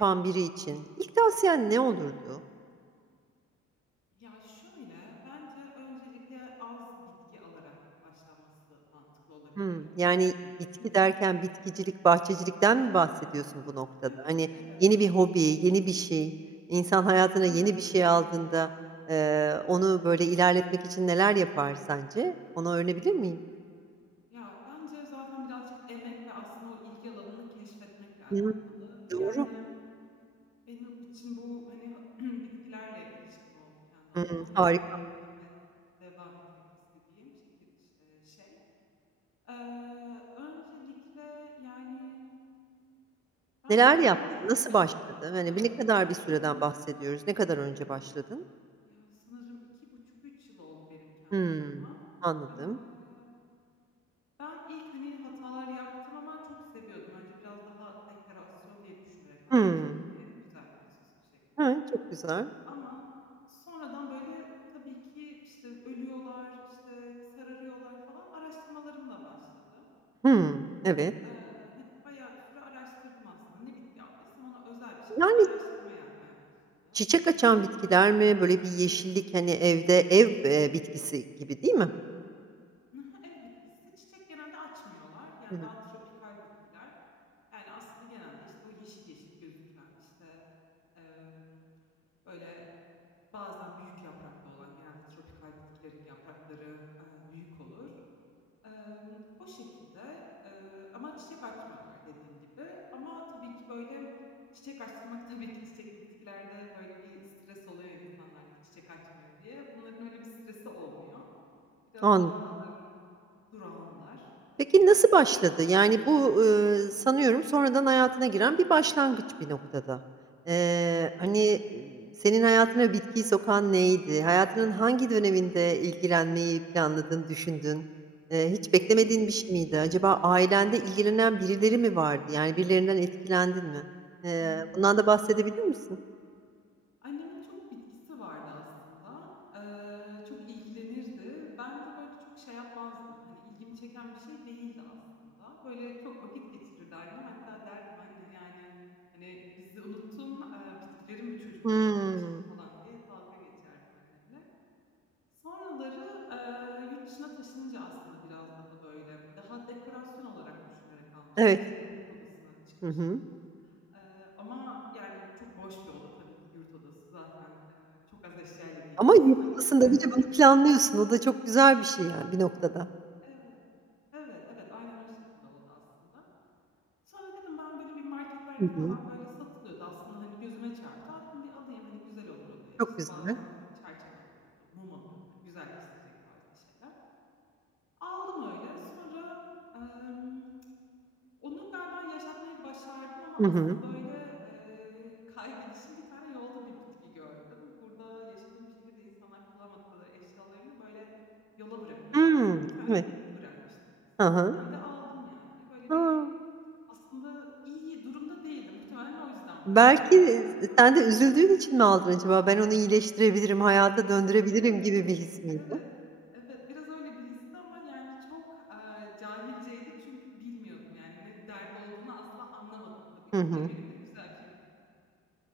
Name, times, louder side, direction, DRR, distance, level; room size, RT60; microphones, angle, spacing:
voice 1, 0.0-2.4 9.6-10.3 10.9-11.5 11.8-14.5 14.8-16.3 16.7-18.7 19.1-23.4 28.3-28.5 29.1-29.5 34.1-34.8 43.7-44.2 44.4-44.9 45.2-46.7 47.0-48.4 51.3-51.8 52.2-52.8 59.5-60.0 61.6-61.8 62.1-62.5 70.2-71.1 75.1-75.5 76.9-81.2 81.6-81.9 85.5-85.6 112.0-112.3 114.7-120.0 120.5-127.8 128.3-133.8 134.2-135.7 151.6-152.5 161.4-161.6 162.8-163.2 169.0-169.4 169.7-172.9 178.6-179.0 182.8-183.4 193.4-193.8 202.1-203.0 204.2-204.6 205.9-206.3 209.7-215.8 223.3-223.7, right 4 dB, 15° right, 14 dB, 0.4 m, -24 dB
voice 2, 4.1-7.7 8.0-9.8 10.7-11.1 14.0-14.8 17.5-17.9 24.3-29.7 30.6-35.5 36.0-36.6 37.1-37.3 37.8-38.6 39.4-42.2 43.6-45.1 45.4-45.7 46.3-46.6 48.8-49.6 50.2-52.0 52.5-53.3 54.4-59.6 59.9-60.3 60.5-60.7 61.6-61.8 62.7-63.0 63.5-64.5 64.7-69.9 71.2-76.5 76.8-77.0 82.9-83.5 84.0-86.9 87.5-90.4 90.9-91.7 92.2-92.6 93.3-97.9 98.6-104.1 104.5-107.2 107.5-111.3 111.9-113.0 113.5-115.3 121.2-121.6 129.0-129.4 134.4-135.4 137.0-137.8 138.1-146.4 146.8-148.7 149.1-154.5 155.4-161.3 161.7-162.0 162.4-162.6 162.9-163.2 163.9-169.5 169.8-170.2 173.2-173.6 174.1-176.3 177.1-186.9 188.0-189.4 189.7-190.5 191.4-201.1 201.6-202.4 202.8-203.8 204.2-206.1 206.9-209.8 210.2-210.8 214.5-215.1 215.5-215.9 216.3-222.9 223.4-224.5, left 3 dB, 60° left, -2 dB, 3.1 m, -46 dB
10.5 x 9.8 x 8.5 m, 2.2 s
cardioid pair, 90°, 30 cm